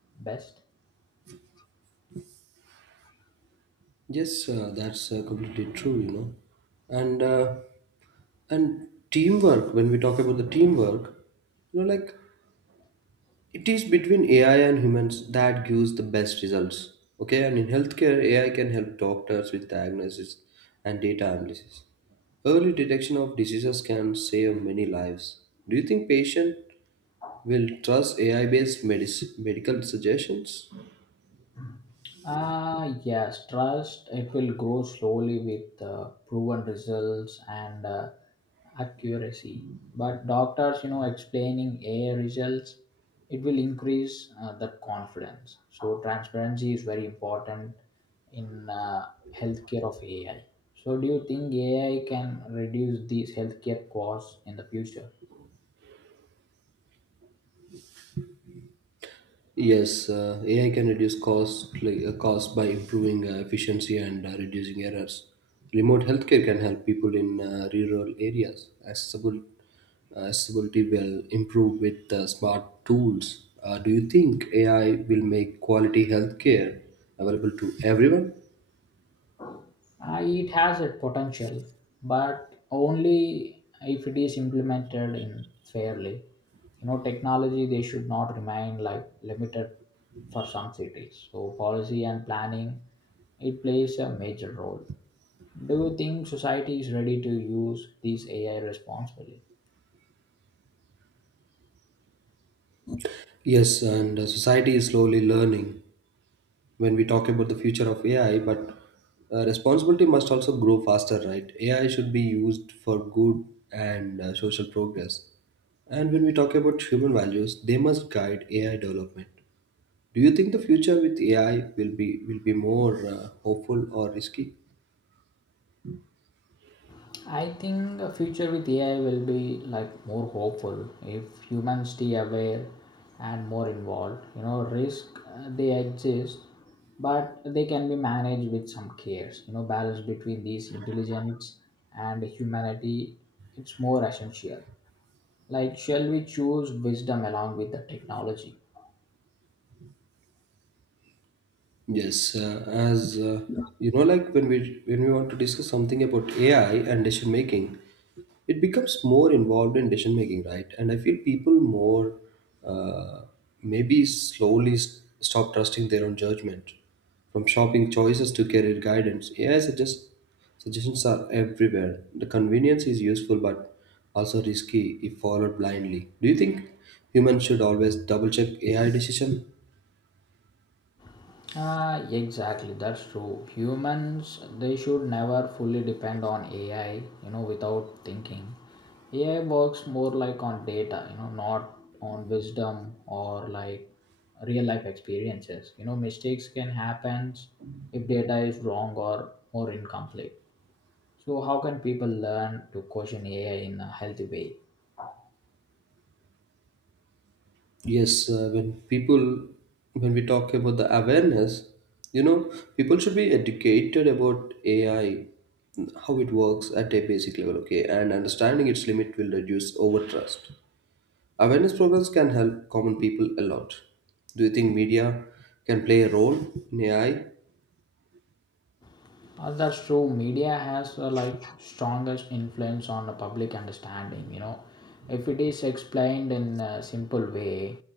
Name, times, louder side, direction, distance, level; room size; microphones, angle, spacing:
voice 1, 0.2-0.5 27.2-27.4 31.6-31.8 32.0-38.1 38.7-39.6 39.9-42.7 43.3-47.7 48.3-50.4 50.9-55.1 79.4-79.7 80.0-81.7 82.0-86.2 86.8-89.7 90.3-92.8 93.4-94.9 95.5-99.4 102.9-103.0 126.9-136.6 137.0-141.6 141.9-143.1 143.6-144.6 145.5-148.9 153.5-153.7 181.0-193.9 194.4-197.5 197.9-200.3 201.3-204.5 205.0-205.2 207.8-207.9 229.0-237.8, left 2 dB, 20° left, 0.5 m, -30 dB
voice 2, 4.1-6.3 6.9-7.7 8.5-11.1 11.7-12.2 13.5-16.9 17.2-20.3 20.8-21.6 22.4-25.3 25.7-26.6 27.4-30.9 39.5-39.8 48.5-48.6 57.7-57.8 58.2-58.6 59.0-59.2 59.6-65.2 65.7-69.4 70.1-76.8 77.2-78.4 90.2-90.5 103.0-105.8 106.8-108.8 109.3-115.2 115.9-119.2 120.1-124.5 125.8-126.0 140.9-141.0 149.8-149.9 151.9-153.5 153.8-157.8 158.5-162.2 162.6-163.3 163.6-166.6 167.3-170.0 170.7-173.7 174.1-176.7 177.1-179.4 197.6-198.1 207.9-209.5 209.9-211.7 212.1-215.3 215.8-220.4 221.4-223.8 224.4-225.3 225.7-227.3 234.2-234.3, right 5 dB, 55° right, 0.4 m, -24 dB
24.0 x 8.1 x 3.7 m
head